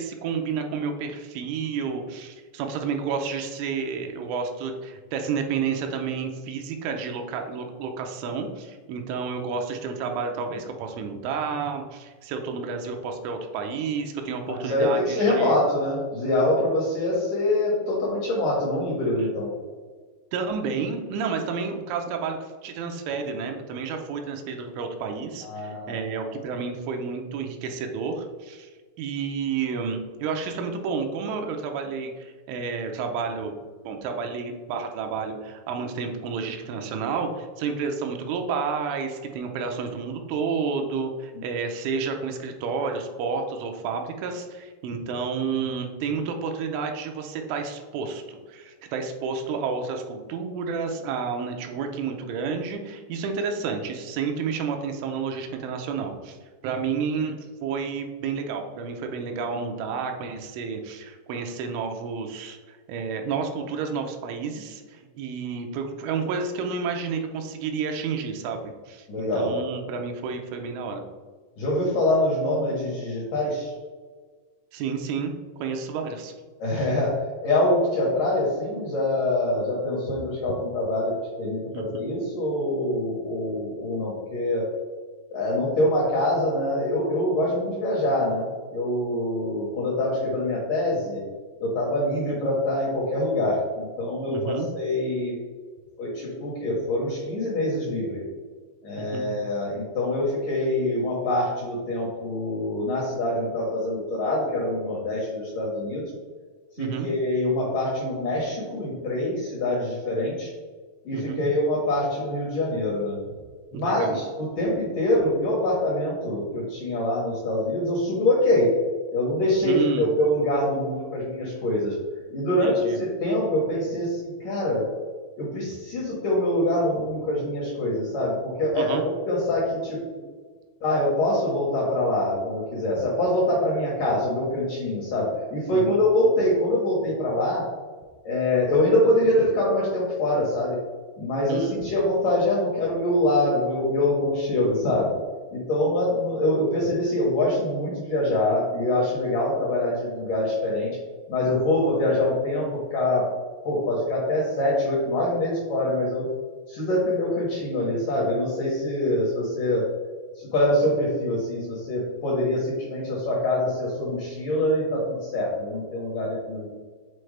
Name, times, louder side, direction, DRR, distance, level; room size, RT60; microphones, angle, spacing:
voice 1, 0.0-15.6 20.3-28.7 29.0-33.6 33.8-56.4 56.6-71.0 74.7-75.3 75.6-76.3 76.7-76.9 80.1-80.2 81.7-82.0 94.3-94.7 99.0-99.3 106.8-107.1 111.1-111.4 113.7-114.2 119.6-120.1 122.6-123.0 128.8-129.0 135.7-136.0 141.5-141.8, right 5 dB, 80° right, 4 dB, 3.1 m, -30 dB
voice 2, 14.5-19.5 25.4-26.3 69.1-69.5 71.6-73.7 76.6-77.1 77.4-81.1 81.4-84.6 85.3-91.2 91.6-95.3 96.0-98.2 98.8-106.1 106.8-110.5 111.0-113.2 113.7-118.7 119.1-121.9 122.3-124.9 125.4-129.0 129.3-130.0 130.8-137.6 138.2-140.8 141.2-145.1 145.5-150.9 151.3-153.3 153.6-156.2 156.7-159.8 160.4-166.7, left 1 dB, 70° left, -4 dB, 2.0 m, -24 dB
7.7 x 4.3 x 3.3 m, 1.5 s
omnidirectional pair, 5.5 m